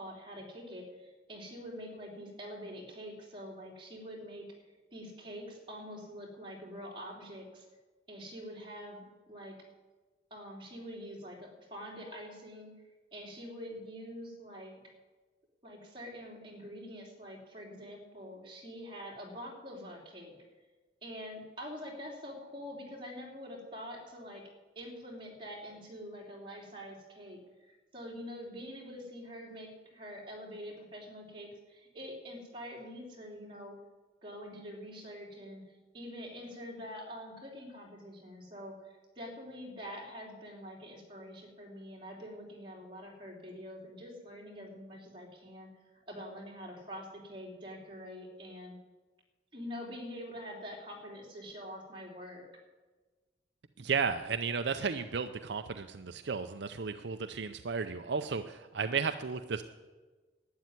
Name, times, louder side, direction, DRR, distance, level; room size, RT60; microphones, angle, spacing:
voice 1, 0.0-7.7 8.1-9.5 10.3-12.7 13.1-14.8 15.6-20.3 21.0-24.4 24.7-33.8 34.2-45.7 46.1-48.8 49.5-52.4, equal, 25° right, -1 dB, 3.3 m, -45 dB
voice 2, 53.8-59.6, right 5 dB, 65° right, 8 dB, 0.5 m, -34 dB
12.0 x 9.5 x 9.5 m, 1.3 s
head